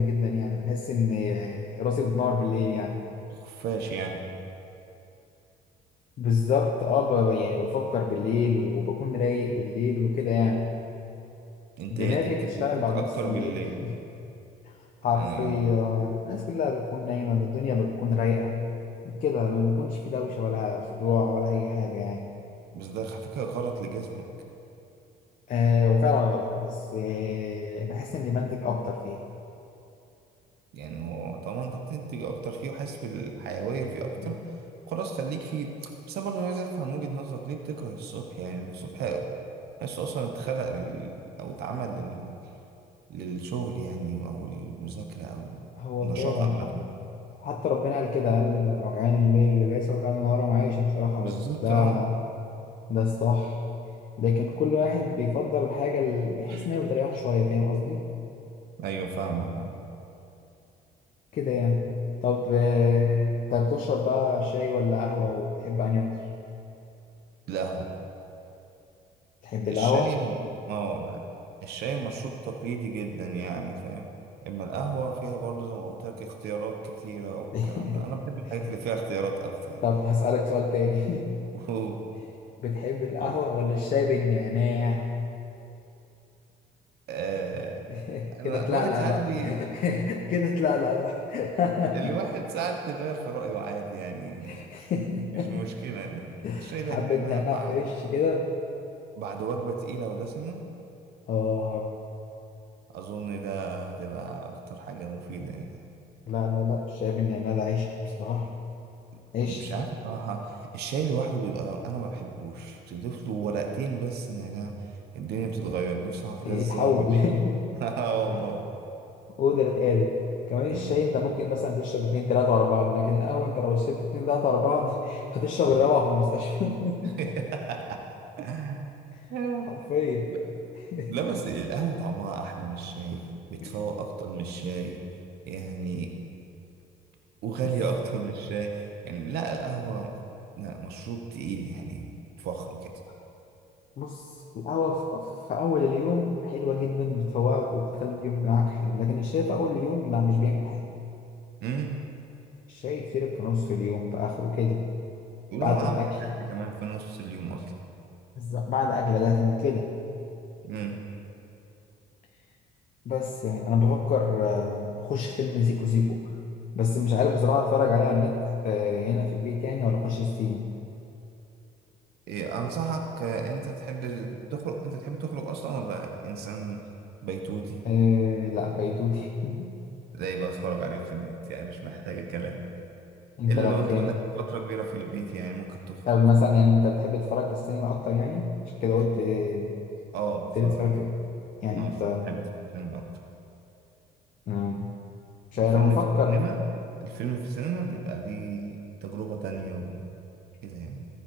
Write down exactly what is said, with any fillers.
جدا يعني، بحس ان راسي بتنور بالليل يعني. خفاش يعني. بالظبط اه، ب- يعني بفكر بالليل وبكون رايق بالليل وكده يعني. انت دماغي انت تشتغل بعد نص بتفكر الليل. بالليل. حرفيا اه. الناس كلها بتكون نايمة، الدنيا بتكون رايقة كده، ما بيكونش في دوشة ولا صداع ولا أي حاجة يعني. بس ده على فكرة غلط لجسمك. آه وفعلا غلط، بس آه بحس إني بنتج أكتر فيها. يعني هو طالما انت بتنتج اكتر فيه وحاسس بالحيوية فيه اكتر، خلاص خليك فيه. بس انا برضه عايز افهم وجهة نظرك، ليه بتكره الصبح؟ يعني الصبح بحس اصلا اتخلق لل... او اتعمل لل... للشغل يعني، او للمذاكرة او هو النشاط عامة. فعلا، حتى ربنا قال كده، قال وجعان الليل ليس وجعان النهار معيشة بصراحة، بس بالظبط ده اه. ده الصح. لكن كل واحد بيفضل الحاجة اللي بيحس إن هي بتريحه شوية، فاهم قصدي؟ ايوه فاهمك اه. كده يعني. طب آه، طب تشرب بقى شاي ولا قهوة، وبتحب أنهي أكتر؟ القهوة. تحب الشاي القهوة؟ م- اه الشاي مشروب تقليدي جدا يعني، فاهم. اما القهوة فيها برضه زي ما قلت لك اختيارات كتيرة والكلام ده، انا بحب الحاجات اللي فيها اختيارات اكتر طب يعني. هسألك سؤال تاني. بتحب القهوة ولا الشاي بالنعناع؟ آه كده انا الواحد ساعات تلقلق. بي كده تلقلق. الواحد ساعات بيغير في رأيه عادي يعني. مش مشكلة دي، الشاي حبة بالنعناع نعناع بعد فريش كده. بعد وجبة تقيلة ودسمة، اه. أظن ده هتبقى أكتر حاجة مفيدة يعني. لا لا لا، الشاي بالنعناع ده عشق بصراحة، مش عشق. عارف بصراحة، الشاي لوحده بيبقى أنا ما بحبوش، تضيف له ورقتين بس نعناع الدنيا بتتغير، مش عارف ازاي يتحول. والله. اه والله. اوردر اتقالب. كمان الشاي انت ممكن مثلا تشرب اتنين تلاتة ورا بعض، لكن القهوة انت لو شربت اتنين تلاتة ورا بعض هتشرب الروعة في المستشفى. حرفيا. لا بس القهوة طعمها أحلى من الشاي، بتفوق أكتر من الشاي يعني، وغالية بس أكتر من الشاي يعني. لا القهوة لا، مشروب تقيل يعني، فخم كده. بص، القهوة في في أول اليوم حلوة جدا، بتفوقك وبتخلي اليوم معاك حلو، لكن الشاي في أول اليوم لا، مش بيعمل حاجة. امم الشاي يتشرب في نص اليوم في آخره كده، يقولوا بعد معاه الأكل. بيتشد كمان في نص اليوم أصلا. بالظبط، بعد الأكل لازم كده. امم بس يعني أنا بفكر آه، أخش فيلم سيكو سيكو، بس مش عارف بصراحة أتفرج عليه على النت آه، هنا في البيت يعني، ولا أخش ستيم. إيه أنصحك، آه، أنت تحب تخرج، أنت تحب تخرج أصلا ولا إنسان بيتوتي؟ أه لا، بيتوتي. زي بقى أتفرج عليه في البيت يعني، مش محتاج كلام. أنت إلا لو لو أنت بتحب، بقالك فترة كبيرة في البيت يعني ممكن طب تخرج. مثلا يعني أنت بتحب تتفرج في السينما أكتر يعني، عشان كده قلت آه، اه تبتدي اتفرج. تتفرج في- يعني اه أنت. بحب اتفرج فيلم اكتر. مم. مش عارف، انا الفيلم في بفكر. السينما الفيلم في السينما بيبقى ليه تجربة تانية وكده يعني.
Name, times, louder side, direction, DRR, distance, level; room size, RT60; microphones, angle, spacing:
voice 1, 0.0-3.0 6.2-10.7 11.9-13.5 13.8-13.9 15.0-18.6 19.0-22.3 25.5-29.2 45.8-46.6 47.4-52.1 52.9-53.6 54.2-58.0 61.3-61.9 62.2-66.2 69.4-70.1 77.5-78.0 79.8-81.3 82.6-85.1 87.9-92.2 94.4-95.7 96.4-98.5 101.3-101.9 106.3-107.9 108.2-108.5 109.3-109.6 116.4-117.7 119.4-120.1 120.5-127.3 129.9-130.3 130.9-131.1 133.6-133.7 144.0-144.2 144.5-150.9 152.7-154.9 155.6-156.1 158.4-159.9 163.0-166.3 166.7-170.7 177.8-179.7 183.4-184.1 186.0-188.5 188.8-189.8 190.6-191.1 191.6-192.3 194.5-194.9 195.5-196.4, left 5 dB, 50° left, 1 dB, 1.0 m, -26 dB
voice 2, 3.3-4.2 11.8-13.8 15.0-15.6 22.7-24.3 30.7-34.4 34.9-39.3 39.8-42.3 43.1-45.6 46.0-46.9 51.2-52.0 56.5-56.7 58.8-59.7 67.5-67.9 69.7-71.2 71.6-74.1 74.4-79.8 81.5-82.0 83.2-83.3 87.1-87.8 88.3-89.6 89.9-90.0 91.9-94.6 95.3-97.8 99.2-100.7 102.9-105.8 109.1-117.1 117.7-118.7 120.7-121.0 125.7-125.8 127.0-128.0 128.4-129.0 129.3-129.7 130.3-130.4 131.1-135.0 135.5-136.1 137.4-140.2 140.6-142.9 151.6-152.0 155.5-157.7 160.6-161.0 172.3-176.8 177.2-177.8 180.1-182.6 183.5-186.1 190.1-191.0 191.7-193.1 195.7-196.0 196.3-196.6 197.0-200.0 200.6-201.1, right 5 dB, 70° right, 3 dB, 1.1 m, -33 dB
14.0 x 9.4 x 4.6 m, 2.8 s
cardioid pair, 110°, 17 cm